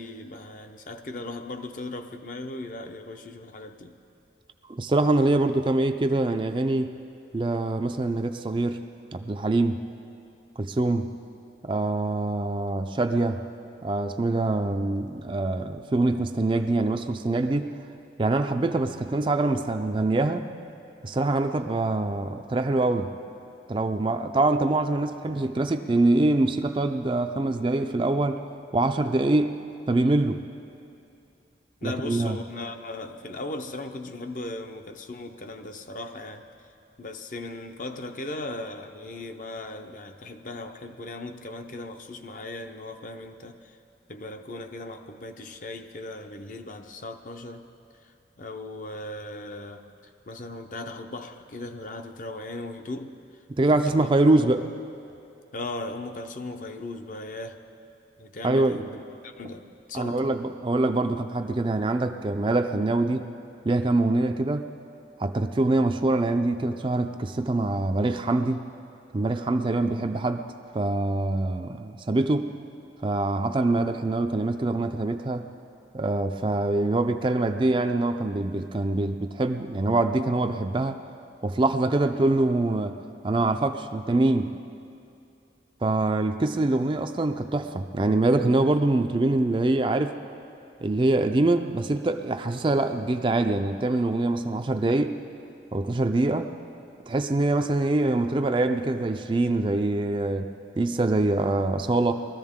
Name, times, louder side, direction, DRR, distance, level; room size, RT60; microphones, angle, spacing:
voice 1, 0.0-4.0 31.8-36.5 37.0-43.8 44.1-47.7 48.0-53.2 53.7-54.1 54.4-54.5 55.5-57.6 58.2-60.3, left 2 dB, 45° left, 7 dB, 0.6 m, -38 dB
voice 2, 4.7-6.9 7.3-8.8 9.1-9.8 10.6-11.1 11.6-13.4 13.8-17.7 18.2-20.4 21.0-23.1 23.7-28.4 28.7-29.6 29.9-30.4 31.8-32.4 53.6-54.6 58.4-58.8 59.9-63.3 63.6-64.7 65.2-68.6 69.1-70.4 70.7-72.5 73.0-75.4 75.9-81.0 81.4-83.0 83.2-84.5 85.8-90.2 90.8-95.2 95.7-96.5 97.1-100.5 100.8-102.1, right 2 dB, 25° right, 7 dB, 0.4 m, -24 dB
21.5 x 13.5 x 3.7 m, 2.6 s
head